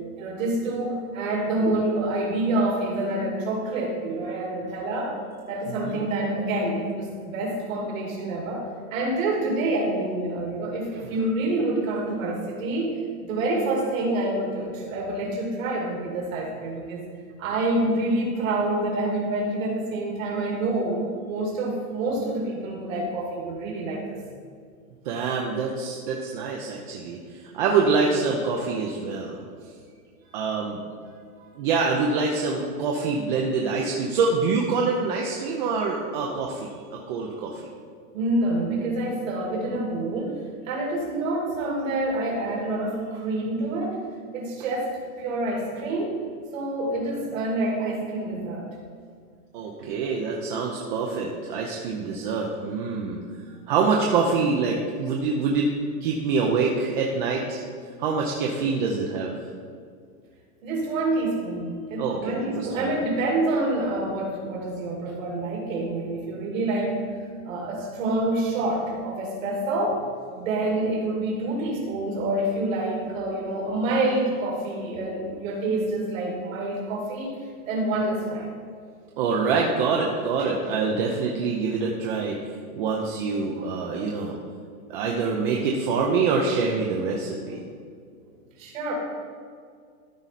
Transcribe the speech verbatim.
You know, just to add the whole idea of hazelnut and chocolate, you know, and Nutella, that is something that, again, it was the best combination ever. And till today, I mean, uh, you know, if, if you really would come to my city, the very first thing I would uh, tr- I would let you try would be this ice cream, because I'm really proud that I've invented at the same time. I know most of most of the people who like coffee would really like this. Damn, that's that's nice actually. I would like some coffee as well. Um, yeah, I would like some coffee blended ice cream. So, do you call it an ice cream or a coffee, a cold coffee? No, because I serve it in a bowl, and it is not somewhere I add a lot of cream to it. It's just pure ice cream. So it is a like ice cream dessert. Okay, that sounds perfect. Ice cream dessert. Hmm. How much coffee? Like, would it would it keep me awake at night? How much caffeine does it have? Just one teaspoon. It, one Okay, teaspoon. just I mean, one. it depends on uh, what what is your preferred liking. Like if you really like uh, a strong shot of espresso, then it would be two teaspoons. Or if you like, uh, you know, a mild coffee, and your taste is like mild coffee, then one is fine. All right, got it, got it. I'll definitely give it a try once you, uh, you know, either make it for me or share me the recipe. Sure.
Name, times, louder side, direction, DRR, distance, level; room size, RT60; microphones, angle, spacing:
voice 1, 0.2-5.2 5.5-17.0 17.4-21.0 21.3-24.2 38.1-44.0 44.3-46.2 46.5-48.7 60.6-67.0 67.4-70.0 70.3-77.4 77.7-78.5 88.6-88.9, right 2 dB, 60° right, -2 dB, 2.4 m, -27 dB
voice 2, 5.7-6.0 25.0-29.4 30.3-30.8 31.6-37.6 49.5-53.2 53.7-55.7 56.0-57.6 58.0-59.3 62.0-62.9 79.2-82.4 82.7-84.4 84.9-87.6, right 4 dB, 35° right, -1 dB, 0.8 m, -25 dB
13.0 x 4.8 x 4.2 m, 2.1 s
supercardioid pair, 165°, 45 cm